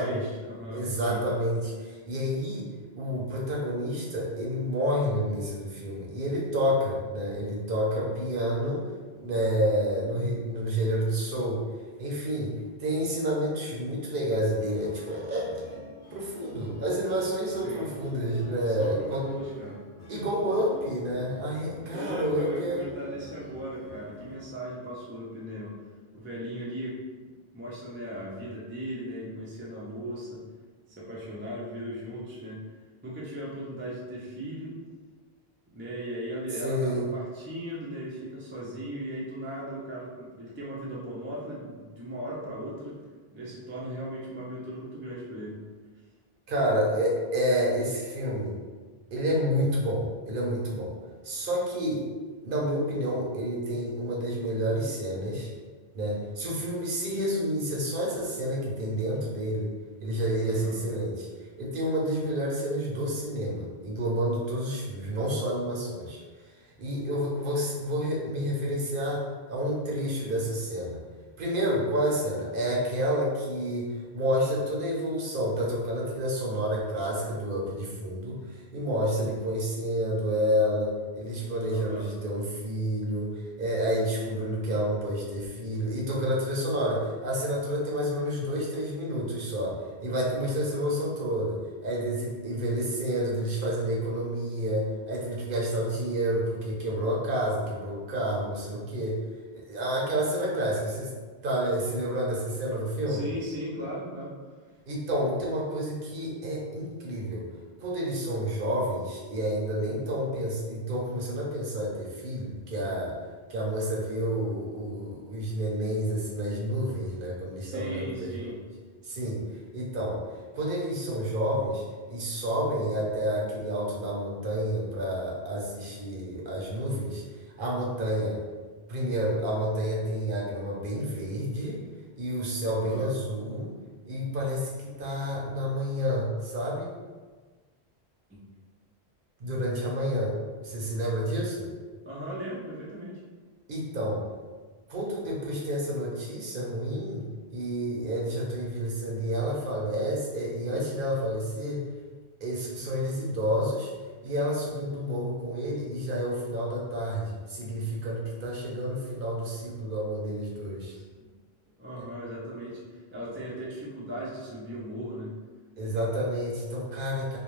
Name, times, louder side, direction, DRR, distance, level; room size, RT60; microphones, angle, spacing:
voice 1, 0.0-1.2 17.6-17.9 18.7-19.8 21.9-25.8 26.1-27.0 27.5-30.4 30.9-32.6 33.0-34.7 35.7-43.0 43.3-45.6 60.4-60.8 81.7-82.1 103.1-104.3 117.6-118.6 132.6-133.1 138.3-138.4 142.0-143.2 160.9-161.3 161.8-165.3, equal, 20° right, -6 dB, 0.3 m, -37 dB
voice 2, 0.7-2.7 3.0-8.8 9.2-11.6 12.0-12.5 12.8-15.8 16.1-19.3 20.1-22.8 36.6-37.1 46.5-48.6 49.1-50.9 51.2-52.0 52.4-55.5 55.9-59.7 60.0-61.3 61.6-66.2 66.8-71.0 71.4-99.2 99.5-101.1 101.4-103.3 104.9-107.5 107.8-113.1 113.5-118.6 119.0-119.4 119.7-120.2 120.5-121.8 122.1-127.2 127.6-128.4 128.9-131.8 132.2-133.7 134.0-136.9 139.4-141.7 143.7-144.2 144.9-151.8 152.4-153.9 154.2-160.9 162.0-162.1 165.8-167.4, equal, 60° right, -4 dB, 0.8 m, -29 dB
sound 1, 14.6-24.4, left 1 dB, 80° left, 0.9 m, -48 dB
2.4 x 2.2 x 3.0 m, 1.4 s
omnidirectional pair, 1.1 m